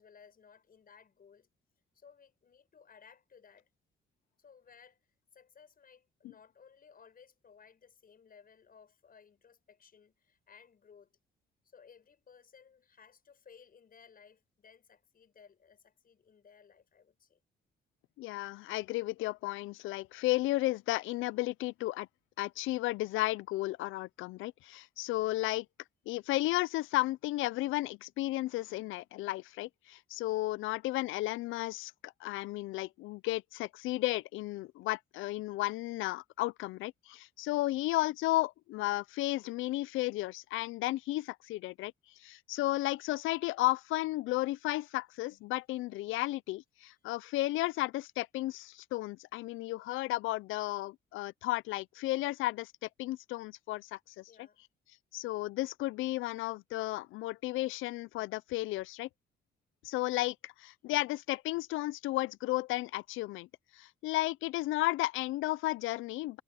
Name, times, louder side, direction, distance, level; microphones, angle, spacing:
voice 1, 0.0-1.5 1.9-3.7 4.4-5.0 5.3-11.1 11.6-17.4 37.6-37.7 47.0-47.2 54.3-54.6, left 6 dB, 45° left, 7.1 m, -59 dB
voice 2, 18.2-22.1 22.4-25.7 26.1-41.9 42.2-54.5 55.1-59.1 59.8-63.5 63.7-66.4, left 18 dB, 90° left, 0.4 m, -33 dB
cardioid pair, 90°, 20 cm